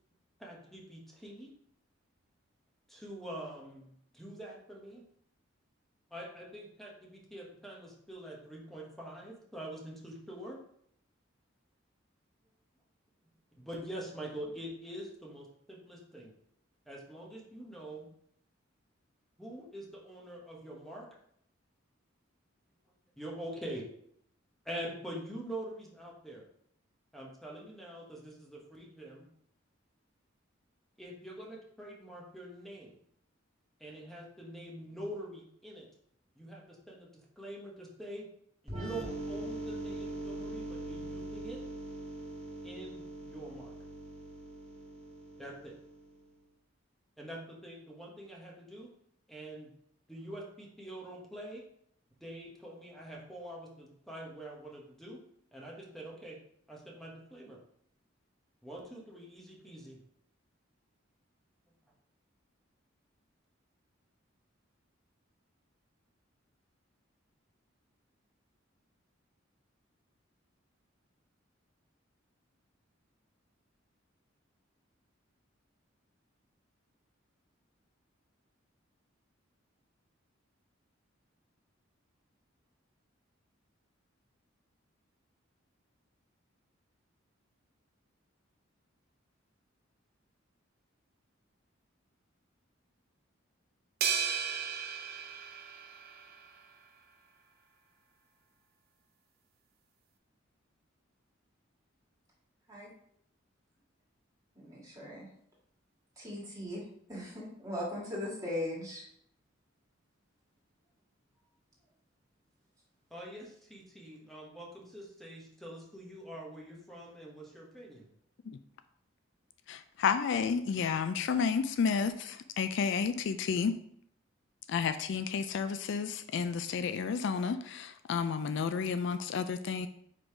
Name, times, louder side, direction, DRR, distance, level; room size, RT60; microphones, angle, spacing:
voice 1, 0.4-1.5 2.9-5.0 6.1-10.6 13.6-16.3 16.9-18.1 19.4-21.1 23.2-23.9 24.6-26.4 27.1-29.3 31.0-33.0 33.8-35.9 36.4-37.1 37.4-38.2 38.6-41.6 42.6-43.7 45.4-45.7 47.2-48.9 49.3-49.7 50.1-51.6 52.2-55.2 55.5-56.4 56.7-57.6 58.6-60.0 113.1-118.1, right 1 dB, ahead, -2 dB, 1.2 m, -45 dB
sound 1, 38.7-46.3, right 2 dB, 35° right, 1.7 m, -42 dB
sound 2, 94.0-96.5, right 7 dB, 50° right, 0.6 m, -35 dB
voice 2, 104.6-105.3 106.2-106.8 107.1-109.0, left 1 dB, 20° right, -5 dB, 2.1 m, -38 dB
voice 3, 119.7-123.8 124.7-129.9, left 6 dB, 65° left, 11 dB, 0.3 m, -31 dB
5.0 x 3.9 x 4.8 m, 0.68 s
head